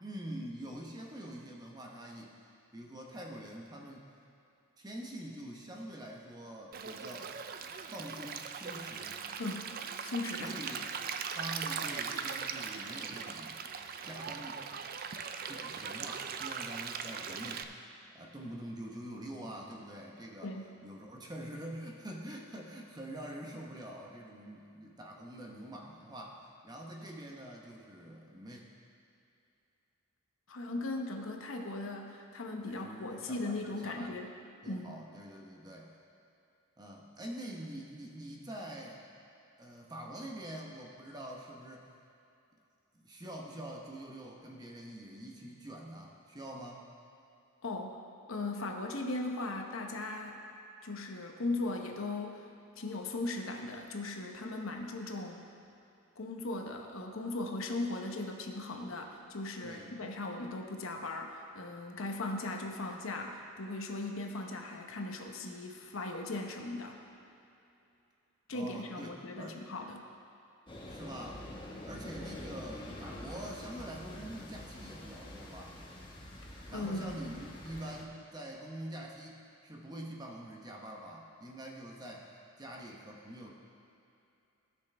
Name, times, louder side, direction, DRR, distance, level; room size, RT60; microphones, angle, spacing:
voice 1, 0.0-2.3 2.7-4.1 4.8-7.3 7.9-9.2 10.4-10.9 11.3-13.6 14.0-14.7 15.4-17.7 18.1-20.5 20.8-28.6 32.7-34.2 34.6-36.0 36.8-39.0 39.6-42.0 42.9-46.8 59.6-60.0 68.5-69.6 70.9-71.5 71.8-75.8 76.7-82.3 82.6-83.5, right 1 dB, 20° right, -1 dB, 0.9 m, -45 dB
Stream, 6.7-17.6, right 6 dB, 45° right, 0.4 m, -40 dB
voice 2, 9.4-10.5 20.4-20.7 30.5-34.3 34.7-35.0 47.6-48.0 48.3-50.4 50.8-52.4 52.8-55.4 56.2-67.0 68.5-70.0 76.7-77.2, left 2 dB, 65° left, 2 dB, 0.9 m, -38 dB
sound 1, 70.7-78.0, left 1 dB, 20° left, 1.0 m, -46 dB
17.0 x 6.2 x 3.4 m, 2.7 s
head